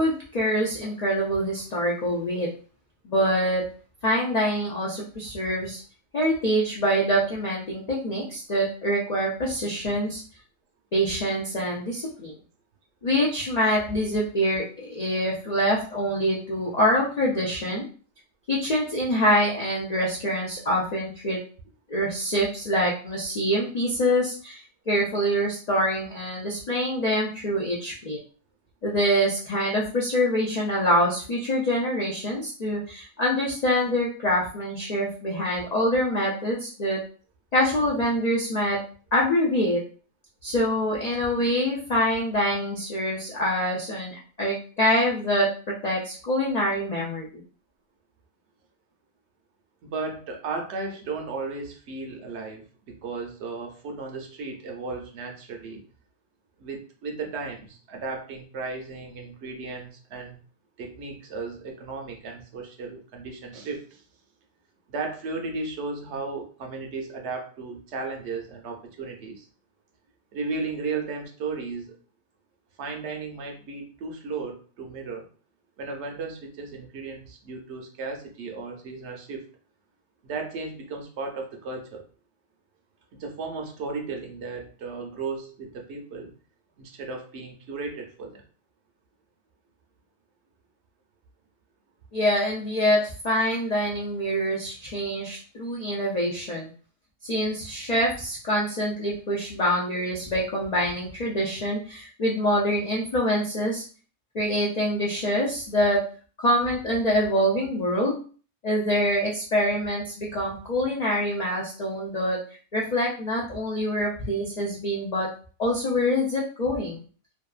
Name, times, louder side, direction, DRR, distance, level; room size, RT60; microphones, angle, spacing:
voice 1, 0.0-2.5 3.0-3.6 4.0-5.8 6.1-10.2 10.9-12.4 13.0-17.8 18.5-21.4 21.9-24.6 24.9-28.2 28.8-37.0 37.5-38.8 39.1-39.8 40.4-47.4 92.1-96.7 97.2-103.8 104.3-106.0 106.4-108.2 108.6-112.4 112.7-115.3 115.6-117.0, equal, 70° left, -4 dB, 0.3 m, -25 dB
voice 2, 49.8-55.8 56.6-60.4 60.8-64.0 64.9-69.5 70.3-72.0 72.8-75.3 75.8-79.4 80.2-82.0 83.2-86.3 86.8-88.4, right 4 dB, 60° right, 2 dB, 0.8 m, -35 dB
2.7 x 2.3 x 2.3 m, 0.39 s
omnidirectional pair, 1.4 m